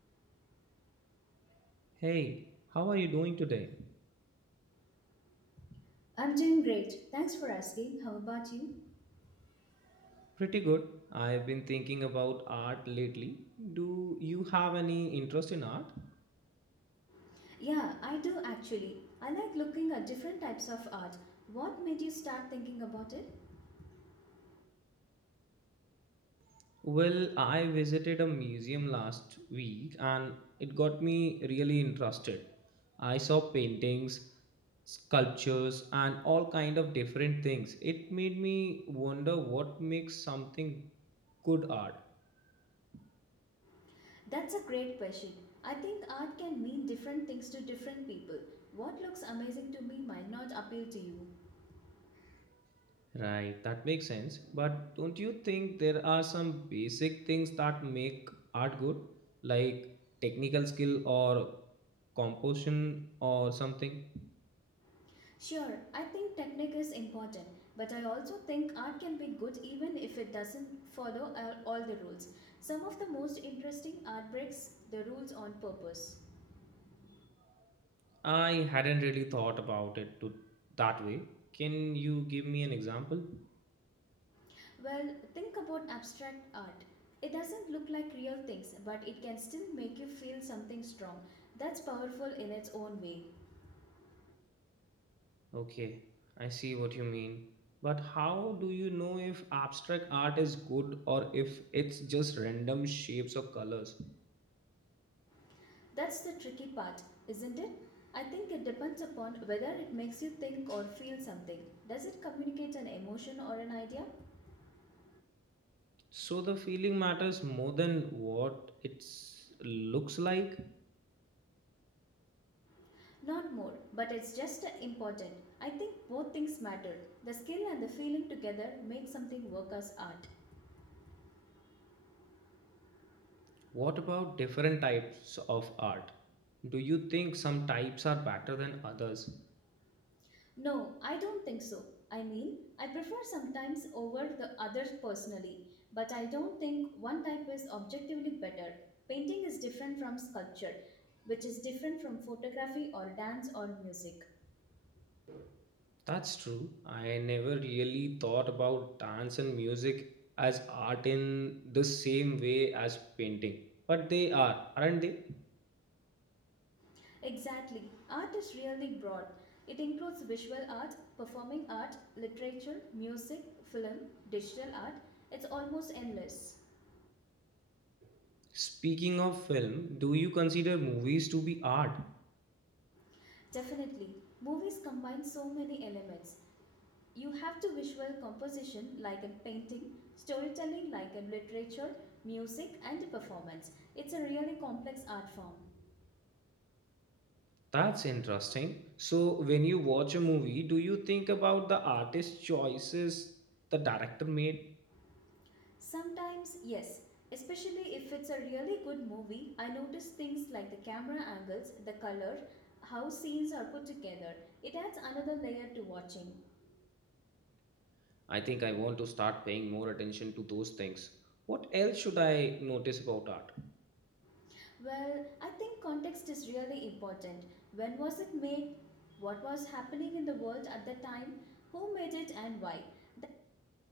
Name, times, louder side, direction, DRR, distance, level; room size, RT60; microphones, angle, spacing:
voice 1, 2.0-2.4 2.7-3.7 10.2-16.1 26.8-30.3 30.6-32.4 33.0-34.2 34.9-40.8 41.4-41.9 53.1-58.2 58.5-59.0 59.4-59.8 60.2-61.5 62.2-64.3 78.2-80.4 80.8-81.3 81.5-83.3 95.5-96.0 96.4-97.4 97.8-104.1 116.1-118.6 118.8-120.7 133.7-136.1 136.6-139.4 155.3-155.5 156.1-160.0 160.4-163.6 163.9-165.2 178.5-182.1 197.7-203.3 203.7-204.7 218.3-221.1 221.5-223.7, right 4 dB, 45° right, 8 dB, 0.4 m, -34 dB
voice 2, 6.2-8.7 17.1-24.1 24.3-24.6 43.7-52.4 65.1-77.2 84.4-86.7 87.2-94.1 105.4-115.1 122.8-130.2 130.6-131.0 131.8-132.5 132.9-133.1 140.6-141.8 142.1-145.6 145.9-148.7 149.1-150.8 151.2-154.1 166.9-176.6 176.9-177.0 183.1-186.4 187.1-195.7 205.2-205.3 205.5-207.0 207.3-216.7 224.3-233.3, equal, 20° left, 1 dB, 1.2 m, -42 dB
11.5 x 10.0 x 2.8 m, 0.77 s
head